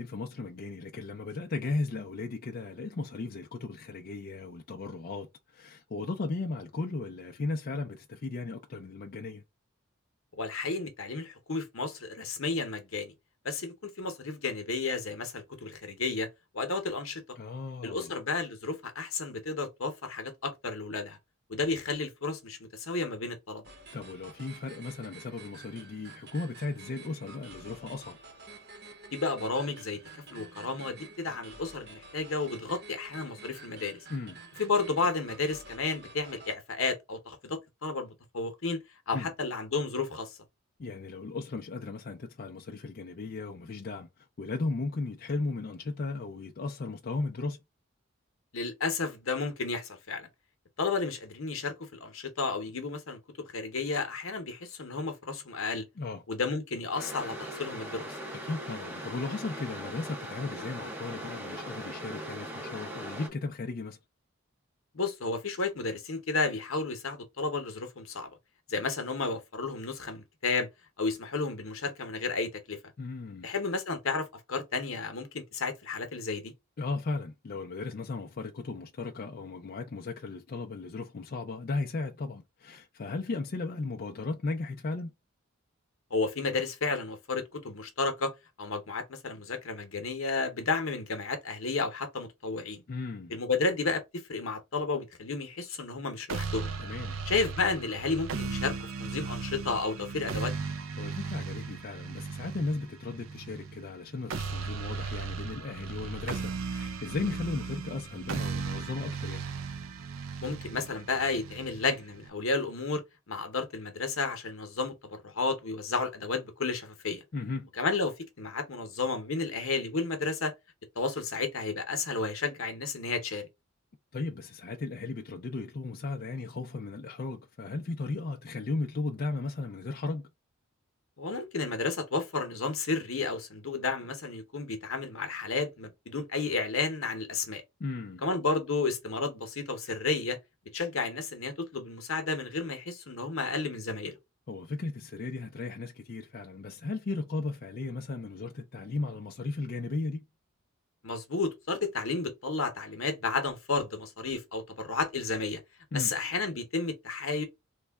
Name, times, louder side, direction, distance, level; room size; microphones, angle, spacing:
voice 1, 0.0-9.4 17.4-18.1 23.9-28.2 34.1-34.4 39.1-39.3 40.8-47.6 56.0-56.2 58.4-64.0 73.0-73.5 76.8-85.1 92.9-93.3 96.8-97.2 101.0-109.4 117.3-117.7 124.1-130.3 137.8-138.2 144.5-150.2 155.9-156.1, left 3 dB, 45° left, 0.4 m, -36 dB
voice 2, 10.3-13.1 13.4-16.3 16.5-17.2 17.8-21.2 21.5-23.6 29.1-30.0 30.3-34.0 34.6-38.8 39.1-40.4 48.5-50.3 50.8-53.2 53.5-55.9 56.3-58.1 64.9-68.3 68.7-70.7 71.0-72.8 73.4-76.5 86.1-88.3 88.6-92.8 93.3-96.7 97.3-100.5 110.4-117.2 117.8-120.5 121.0-123.5 131.2-137.6 138.2-140.4 140.7-144.1 151.0-155.6 155.9-157.4, left 4 dB, 75° left, 0.8 m, -32 dB
sound 1, 23.6-36.6, right 3 dB, 50° right, 0.9 m, -50 dB
sound 2, 56.9-63.3, equal, 10° right, 0.7 m, -40 dB
sound 3, 96.3-112.3, right 5 dB, 70° right, 0.4 m, -37 dB
3.2 x 2.2 x 3.4 m
head